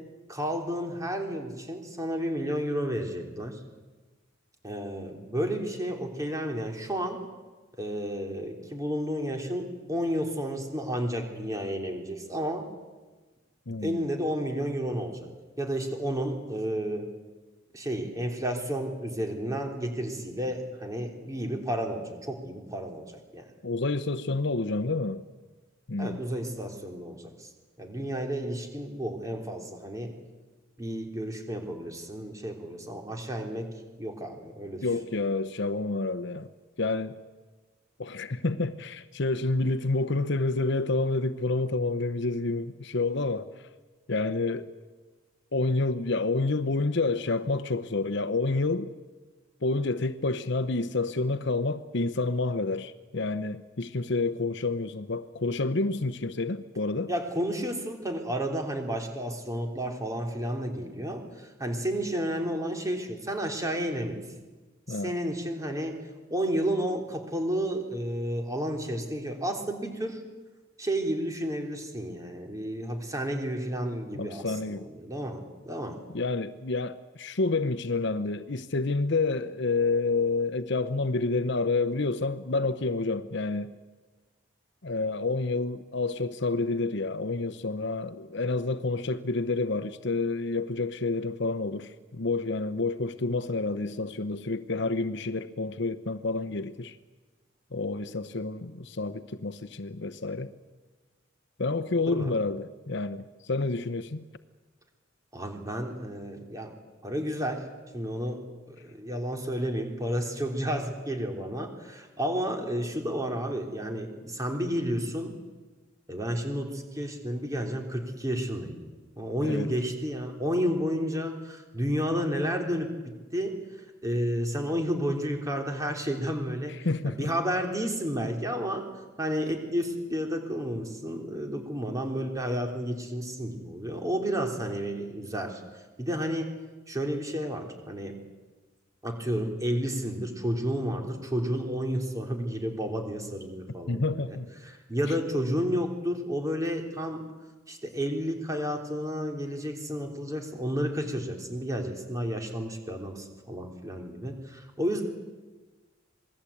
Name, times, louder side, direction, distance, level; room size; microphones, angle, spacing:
voice 1, 0.3-3.6 4.6-7.2 7.8-12.7 13.8-15.3 15.6-17.1 17.7-23.5 26.0-27.5 27.8-30.1 30.8-33.7 34.0-34.9 57.1-64.2 64.9-66.0 66.3-70.2 70.8-76.0 102.1-102.3 105.3-106.7 107.0-107.7 107.9-115.4 116.1-118.8 119.2-123.6 124.0-126.7 127.0-128.9 129.2-136.6 136.9-138.2 139.0-147.2 147.7-155.1, equal, 15° right, 3.4 m, -31 dB
voice 2, 13.7-14.0 23.6-25.2 25.9-26.2 34.8-36.5 36.8-37.2 38.0-43.5 44.1-44.7 45.5-48.9 49.6-57.1 64.9-65.1 74.1-74.9 76.1-83.7 84.8-97.0 97.7-100.5 101.6-104.2 119.4-119.7 126.8-127.3 143.9-144.5, left 3 dB, 60° left, 0.9 m, -29 dB
26.5 x 20.0 x 8.6 m
head